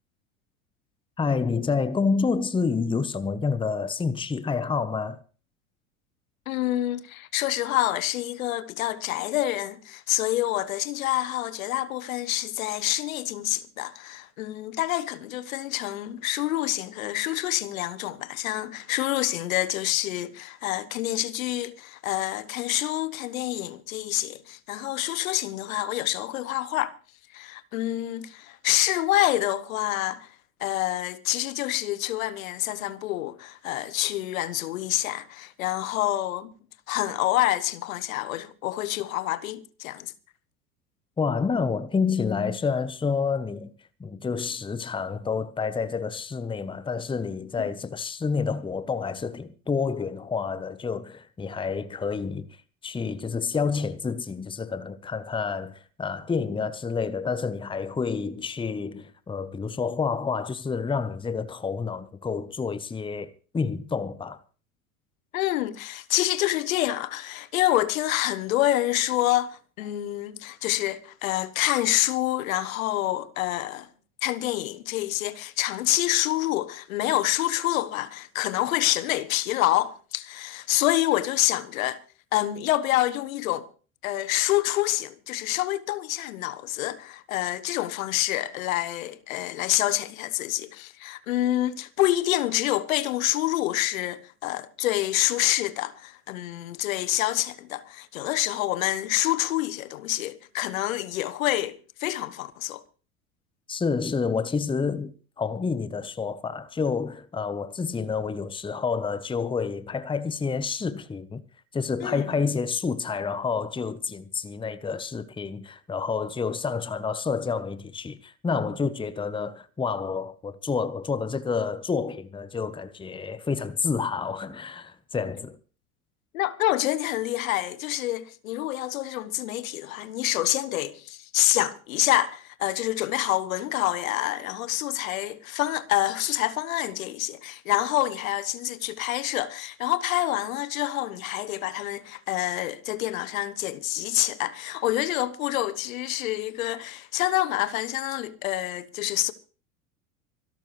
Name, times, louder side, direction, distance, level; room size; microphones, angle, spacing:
voice 1, 1.2-5.2 41.2-43.7 44.0-52.5 52.8-64.4 103.7-111.4 111.7-125.6, left 5 dB, 10° left, 1.0 m, -29 dB
voice 2, 6.5-26.9 27.3-30.3 30.6-36.5 36.9-40.1 47.6-47.7 65.3-73.9 74.2-82.0 82.3-83.7 84.0-102.8 112.0-112.3 126.3-149.3, left 15 dB, 65° left, 1.2 m, -27 dB
25.5 x 12.0 x 3.2 m
figure-of-eight pair, 80°, 45 cm